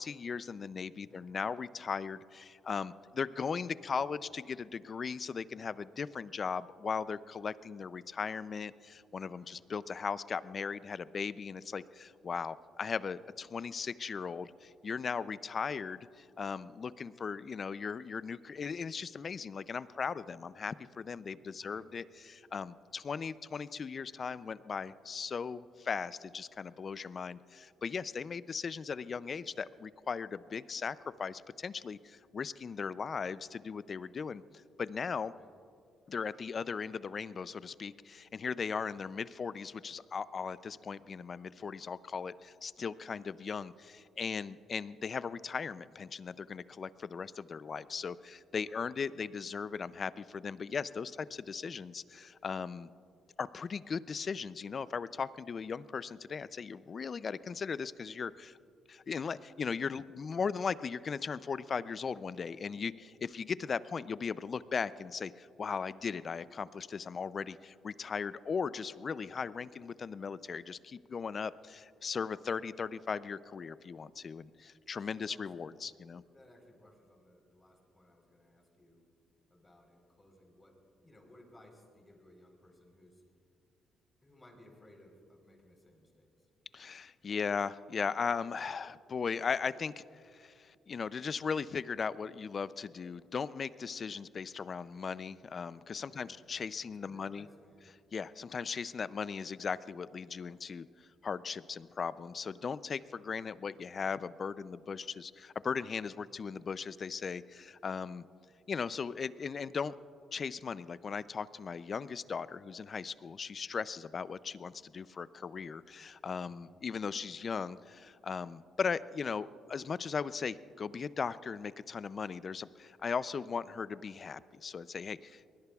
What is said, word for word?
years in the Navy. They're now retired. Um, they're going to college to get a degree so they can have a different job while they're collecting their retirement. One of them just built a house, got married, had a baby, and it's like, wow, I have a twenty-six-year-old. You're now retired, um, looking for, you know, your your new, and it's just amazing. Like, and I'm proud of them. I'm happy for them. They've deserved it. Um, twenty, twenty-two years time went by so fast. It just kind of blows your mind. But yes, they made decisions at a young age that required a big sacrifice, potentially risking their lives to do what they were doing. But now they're at the other end of the rainbow, so to speak. And here they are in their mid forties, which is, I'll, I'll at this point, being in my mid forties, I'll call it still kind of young. And and they have a retirement pension that they're going to collect for the rest of their life. So they earned it. They deserve it. I'm happy for them. But yes, those types of decisions um, are pretty good decisions. You know, if I were talking to a young person today, I'd say you really got to consider this, because you're In, you know, you're more than likely you're going to turn forty-five years old one day, and you, if you get to that point, you'll be able to look back and say, "Wow, I did it! I accomplished this! I'm already retired, or just really high ranking within the military. Just keep going up, serve a thirty, thirty-five year career if you want to, and tremendous rewards." You know. That actually brushes on the, the last point I was going to ask you about in closing. What you know, what advice do you give to a young person who's who might be afraid of, of making the same mistakes? Yeah, yeah. Um, boy, I, I think, you know, to just really figure out what you love to do. Don't make decisions based around money, um, because sometimes chasing the money, yeah, sometimes chasing that money is exactly what leads you into hardships and problems. So don't take for granted what you have. A bird in the bushes, a bird in hand is worth two in the bush, as they say. Um, you know, so it, and, and don't chase money. Like when I talk to my youngest daughter, who's in high school, she stresses about what she wants to do for a career, um, even though she's young. Um, but I, you know, as much as I would say, go be a doctor and make a ton of money, there's a, I also want her to be happy. So I'd say, hey,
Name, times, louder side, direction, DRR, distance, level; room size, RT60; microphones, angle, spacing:
voice 1, 0.0-34.4 34.8-35.3 36.1-52.9 53.4-58.6 58.9-76.2 86.7-97.5 98.1-108.2 108.7-109.9 110.3-125.4, left 5 dB, 45° left, 17 dB, 0.4 m, -38 dB
voice 2, 3.8-4.2 9.3-9.7 21.6-21.9 35.3-35.5 48.6-48.9 63.9-64.0 75.1-75.4 76.3-79.1 79.5-83.2 84.2-86.5 96.0-96.4 96.8-97.9 116.4-116.8, left 1 dB, 20° left, 1 dB, 3.9 m, -61 dB
23.0 x 20.0 x 2.4 m, 2.5 s
cardioid pair, 90°, 0 cm